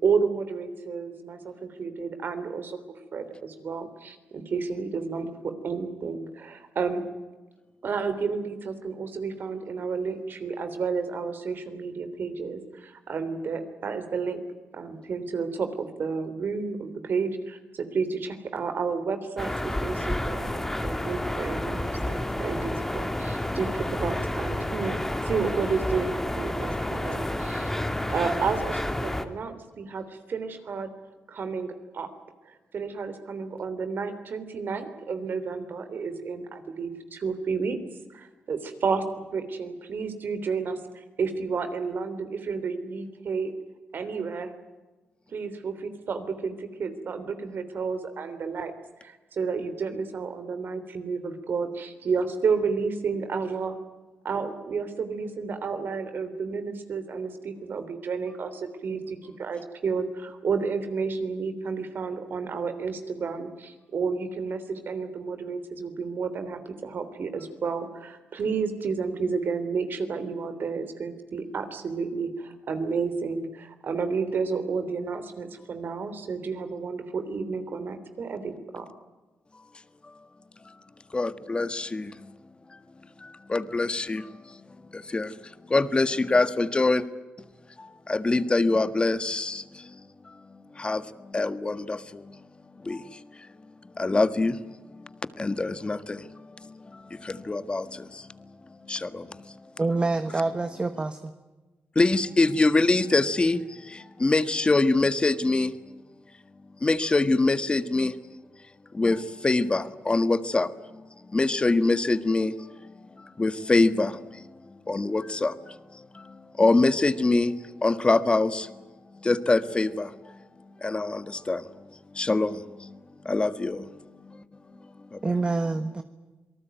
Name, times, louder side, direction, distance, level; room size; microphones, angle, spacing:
voice 1, 0.0-2.8 3.1-5.3 5.6-7.0 7.8-14.4 14.7-24.9 25.2-26.7 27.0-27.7 28.1-30.9 31.3-32.1 32.4-37.8 38.1-39.0 39.3-43.5 43.9-44.5 45.3-48.7 49.0-53.7 54.2-78.9, right 5 dB, 60° right, 3.4 m, -31 dB
sound 1, 19.4-29.2, left 1 dB, 10° left, 2.3 m, -30 dB
voice 2, 81.1-82.4 82.7-82.8 83.2-87.0 87.4-87.5 87.8-92.4 92.8-93.6 93.8-99.7 101.9-105.7 106.5-108.2 108.9-117.6 117.8-125.2, left 3 dB, 25° left, 1.6 m, -26 dB
voice 3, 99.8-101.3 125.2-126.0, right 3 dB, 30° right, 1.4 m, -26 dB
27.0 x 19.0 x 9.2 m
cardioid pair, 75°, 4 cm